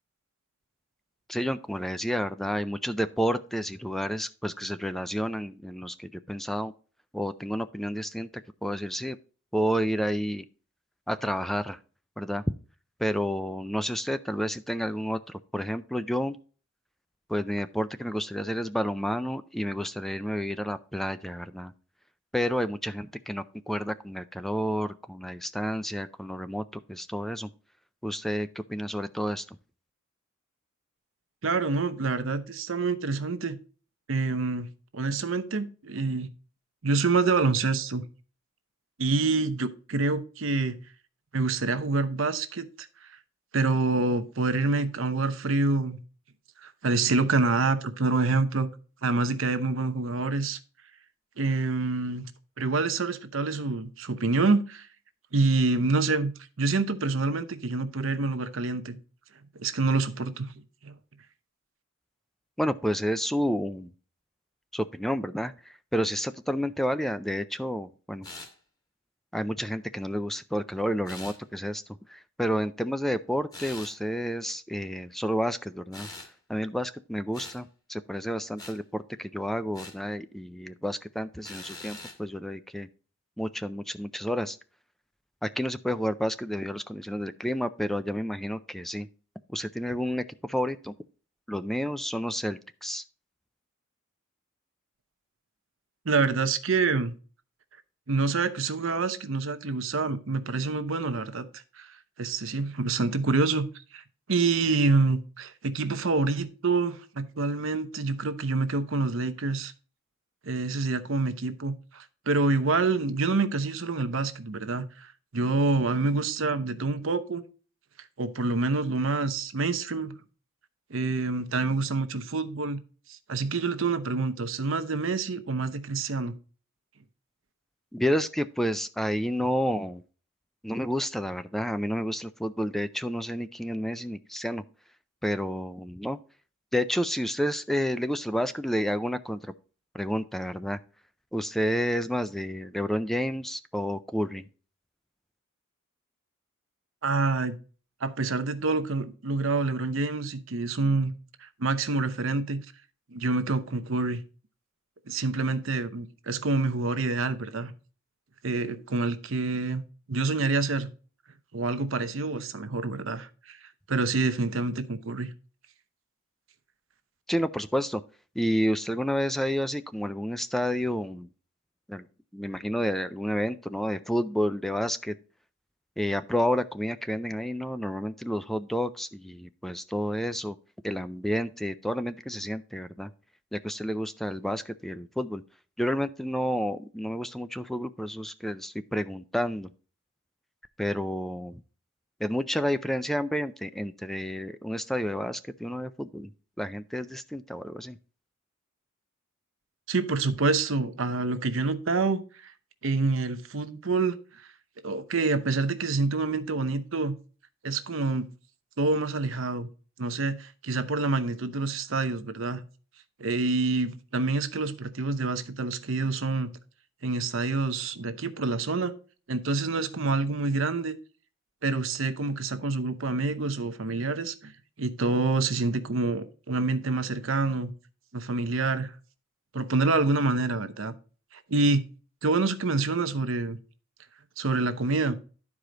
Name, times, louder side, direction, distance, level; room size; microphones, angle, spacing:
voice 1, 1.3-6.7 7.1-8.3 8.6-9.2 9.5-10.5 11.1-11.8 12.2-12.4 13.0-16.4 17.3-21.7 22.3-27.5 28.0-29.5 62.6-63.9 64.7-68.3 69.3-71.8 72.1-76.1 76.5-82.9 83.4-84.6 85.4-89.1 89.5-90.9 91.5-93.0 127.9-130.0 130.6-134.6 135.2-136.2 136.7-139.5 139.9-140.8 141.3-144.4 167.3-168.0 168.4-171.3 171.9-172.1 172.3-175.2 176.0-180.6 180.8-183.1 183.5-185.4 185.8-189.7 190.8-191.6 192.2-196.3 196.6-198.0, equal, ahead, 0.3 m, -30 dB
voice 2, 31.4-33.6 34.1-36.3 36.8-38.1 39.0-40.8 41.3-42.9 43.5-46.0 46.6-48.7 49.0-50.6 51.4-52.3 52.6-54.9 55.3-56.3 56.6-59.0 59.6-60.5 60.8-60.9 96.1-97.1 98.1-101.9 102.2-103.7 103.9-104.0 104.3-109.7 110.4-117.4 118.2-120.1 120.9-122.8 123.1-126.3 147.0-147.6 148.0-151.1 151.4-152.6 153.1-154.2 155.1-157.7 158.4-159.8 160.1-160.9 161.5-163.6 163.9-165.3 199.9-202.5 202.8-204.5 204.8-207.1 207.6-208.3 208.8-209.7 210.0-212.6 213.2-216.6 217.0-218.9 219.3-220.9 221.6-224.5 224.8-227.7 228.1-228.9 229.5-230.9 231.3-231.8 232.2-233.6 234.4-235.2, right 3 dB, 70° right, 0.8 m, -27 dB
sound 1, 68.2-68.6 71.1-71.4 73.5-74.0 75.9-76.3 77.3-77.6 78.6-78.8 79.7-80.0 81.4-82.2, left 2 dB, 20° left, 1.6 m, -42 dB
11.5 x 4.9 x 3.8 m
head